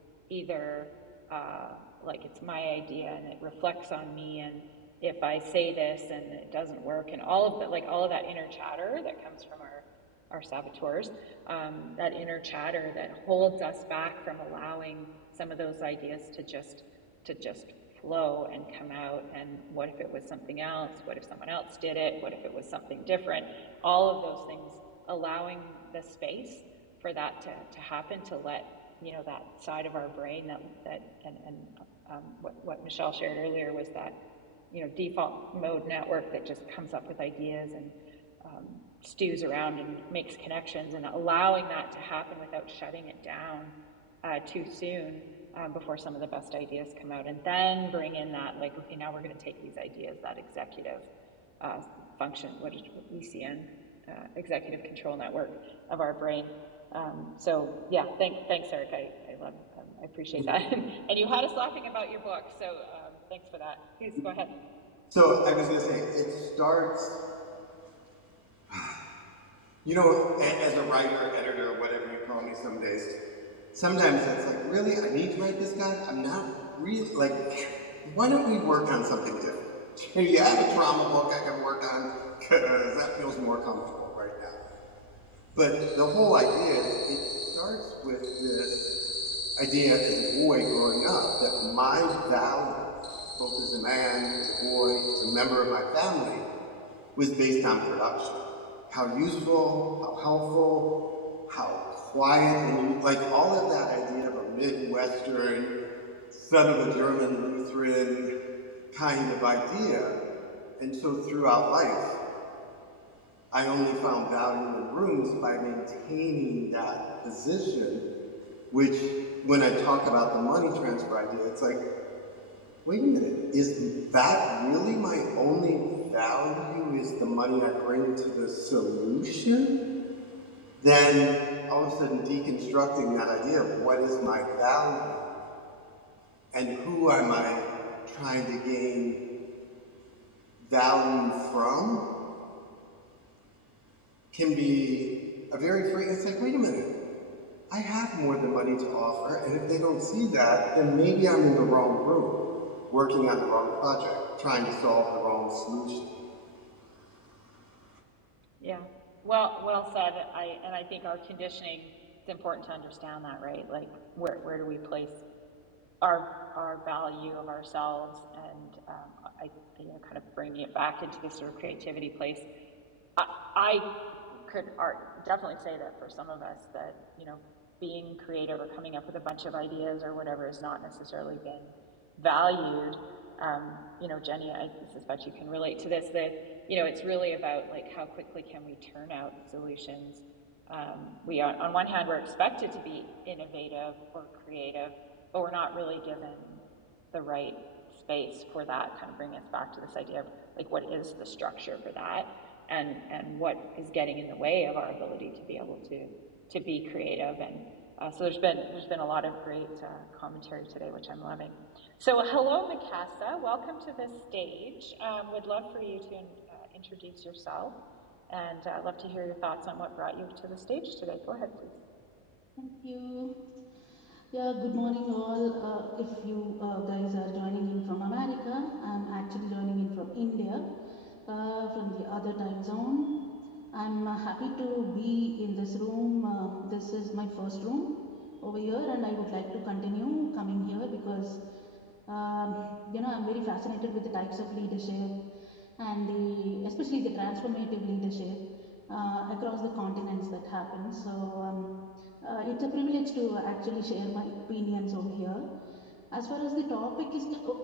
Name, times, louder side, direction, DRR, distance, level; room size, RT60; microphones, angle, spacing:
voice 1, 0.3-0.9 1.3-4.6 5.0-9.8 10.3-15.1 15.4-16.6 17.2-17.6 18.0-24.7 25.1-26.6 27.0-28.6 29.0-31.7 32.1-34.1 34.7-37.9 38.4-43.7 44.2-45.2 45.5-51.0 51.6-51.8 52.2-52.8 53.1-53.7 54.1-56.5 56.9-64.5 158.6-158.9 159.2-161.9 162.3-163.9 164.2-165.1 166.0-166.2 166.5-169.1 169.4-169.5 169.8-172.4 173.2-173.3 173.5-173.8 174.3-175.0 175.2-177.4 177.8-181.7 182.2-183.0 183.4-184.7 185.1-186.3 186.7-190.1 190.7-194.9 195.3-196.6 197.1-197.5 198.1-200.3 200.6-202.2 202.7-206.1 206.5-207.6 208.0-217.7 218.3-221.7, right 7 dB, 55° right, 12 dB, 1.2 m, -34 dB
voice 2, 65.1-67.2 68.7-69.1 69.9-73.1 73.7-76.5 76.8-77.7 78.0-79.5 80.0-82.1 82.4-84.5 85.6-87.2 87.5-88.9 89.5-92.7 93.4-96.4 97.2-98.4 98.9-100.9 101.5-105.7 106.3-108.4 108.9-110.1 110.8-112.1 113.5-117.0 117.2-118.0 118.7-119.1 119.4-121.8 122.9-125.8 126.1-129.8 130.8-131.4 131.7-135.4 136.5-137.6 138.1-139.2 140.7-142.0 144.3-145.1 145.5-146.9 147.7-152.3 152.9-156.1, right 1 dB, 15° right, -1 dB, 2.0 m, -26 dB
sound 1, 82.2-82.3 82.6-83.9 84.2-84.9 85.1-87.8 88.0-92.2 92.6-95.5, left 1 dB, 40° left, 3.3 m, -34 dB
voice 3, 222.6-223.4 223.7-233.2 233.7-238.0 238.4-241.4 242.1-248.4 248.9-251.7 252.0-255.5 255.8-257.5, equal, 5° left, -3 dB, 1.9 m, -33 dB
20.0 x 19.0 x 9.7 m, 2.5 s
omnidirectional pair, 1.4 m